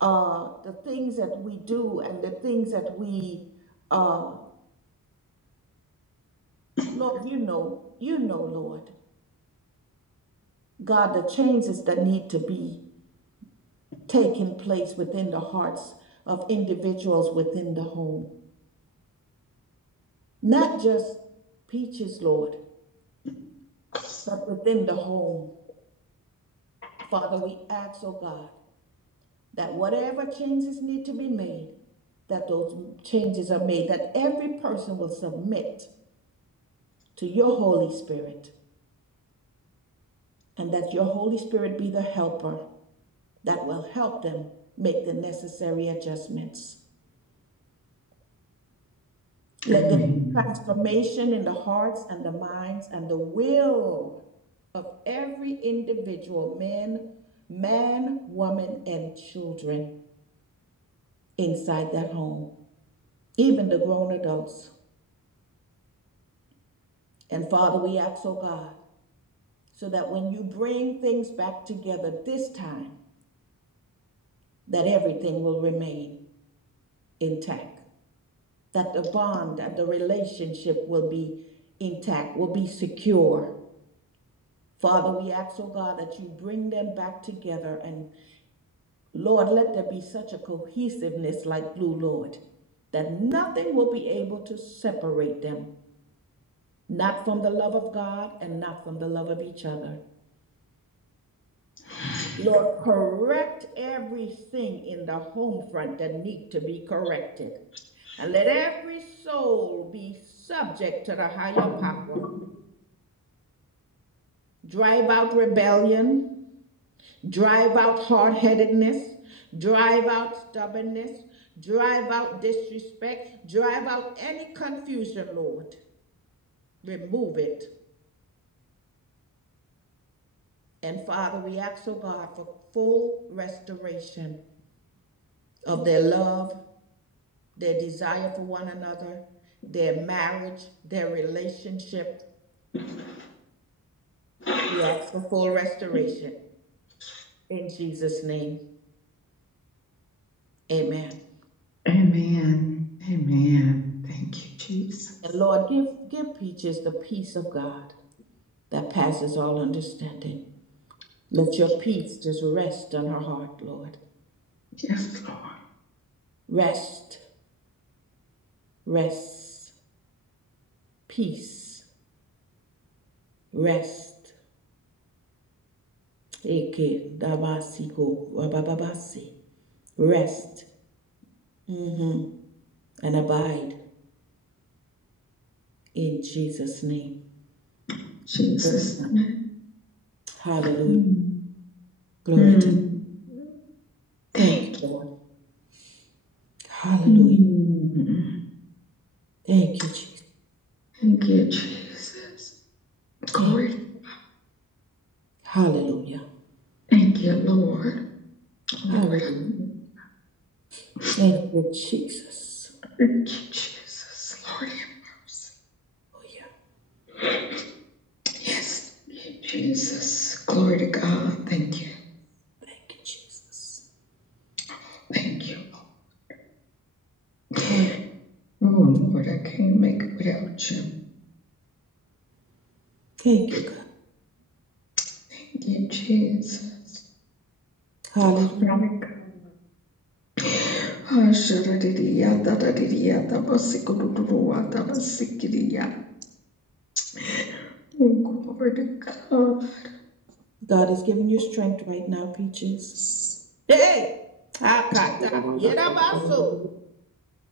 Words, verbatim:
uh, the things that we do and the things that we, uh, Lord, you know, you know, Lord. God, the changes that need to be taking place within the hearts of individuals within the home. Not just Peaches, Lord, but within the home. Father, we ask, oh God, that whatever changes need to be made, that those changes are made, that every person will submit to your Holy Spirit, and that your Holy Spirit be the helper that will help them make the necessary adjustments. Let there be transformation in the hearts and the minds and the will of every individual, man, man, woman, and children inside that home, even the grown adults. And Father, we ask, oh God, so that when you bring things back together this time, that everything will remain intact, that the bond and the relationship will be intact, will be secure. Father, we ask, oh God, that you bring them back together, and Lord, let there be such a cohesiveness like glue, Lord, that nothing will be able to separate them, not from the love of God and not from the love of each other. Lord, correct everything in the home front that need to be corrected. And let every soul be subject to the higher power. Drive out rebellion. Drive out hard-headedness. Drive out stubbornness. Drive out disrespect. Drive out any confusion, Lord. Remove it. And Father, we ask, oh God, for full restoration of their love, their desire for one another, their marriage, their relationship. We ask for full restoration. In Jesus' name. Amen. Amen. Amen. Thank you, Jesus. And Lord, give, give Peaches the peace of God that passes all understanding. Let your peace just rest on her heart, Lord. Yes, Lord. Rest. Rest. Peace. Rest. Eke dabasiko wabababasi. Rest. Mm-hmm. And abide. In Jesus' name. Jesus' name. Hallelujah. Mm. Glory mm. to you. Thank you, Lord. Hallelujah. Mm. Thank you, Jesus. Thank you, Jesus. Glory. Hallelujah. Thank you, Lord. Hallelujah. Thank you, Jesus. Thank you, Jesus. Lord, have mercy. Oh, yeah. Yes, Jesus. Glory to God. Thank you. Thank you, Jesus. Thank you, Lord. Oh, Lord, I can't make it without you. Thank you, God. Thank you, Jesus. Hallelujah. Oh, glory to God. God is giving you strength right now, Peaches. Hey!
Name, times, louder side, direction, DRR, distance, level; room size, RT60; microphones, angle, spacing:
voice 1, 0.0-3.4 3.9-4.4 6.9-7.7 8.0-8.8 10.9-12.7 14.1-15.9 16.3-18.3 20.4-21.1 21.7-22.5 24.3-25.5 27.1-28.5 29.6-31.7 32.3-35.6 37.2-38.3 40.6-42.6 43.4-44.5 44.8-46.7 49.7-50.0 50.3-54.1 54.7-57.0 57.5-59.9 61.4-62.5 63.4-64.7 67.3-68.7 69.8-72.9 74.7-76.2 77.2-77.6 78.7-81.3 81.8-83.5 84.8-88.0 89.1-92.3 92.9-95.7 96.9-100.0 102.4-103.5 103.8-107.5 108.2-110.1 110.4-112.2 114.7-116.2 117.0-119.0 119.3-121.1 121.6-123.2 123.4-125.6 126.8-127.5 130.8-132.3 132.7-134.3 135.6-136.5 137.6-139.2 139.7-142.1 144.7-146.3 147.5-148.6 150.7-151.2 155.2-157.8 158.7-160.4 161.3-163.9 166.5-167.2 168.9-169.6 171.1-171.8 173.5-174.1 176.4-179.3 180.0-180.6 181.7-182.2 183.0-183.7 185.9-187.1 188.6-189.1 190.3-191.0 192.3-192.6 194.4-195.1 195.8-196.0 196.6-197.4 199.4-200.1 203.4-203.6 205.4-206.2 208.9-209.5 210.7-210.9 211.2-212.7 216.1-216.5 218.5-218.6 222.7-222.8 223.0-223.2 223.5-223.8 227.6-227.9 233.2-233.8 238.0-238.8 250.7-252.9 253.7-254.1 254.5-256.5, right 3 dB, 40° right, 6 dB, 0.9 m, -25 dB
voice 2, 23.9-24.2 49.6-50.4 101.9-102.5 108.1-108.2 111.6-112.3 142.7-143.3 144.4-144.9 147.0-147.2 151.9-152.7 153.0-153.8 154.1-155.1 164.8-165.5 187.9-188.0 188.3-189.4 190.8-191.3 192.4-193.5 194.3-194.6 197.1-198.3 201.0-202.5 203.2-203.7 204.0-204.2 206.9-208.0 208.7-209.7 211.0-211.2 213.0-214.9 215.3-215.4 217.1-217.6 218.4-218.8 219.1-222.0 224.7-225.8 227.5-228.0 228.6-230.8 235.3-236.7 238.6-239.4 240.4-245.9 247.2-249.8, left 2 dB, 35° left, 2 dB, 1.9 m, -23 dB
voice 3, 252.7-253.3 255.3-256.3, right 4 dB, 60° right, 5 dB, 1.2 m, -28 dB
16.5 x 8.2 x 4.6 m, 0.79 s
wide cardioid pair, 125°, 35 cm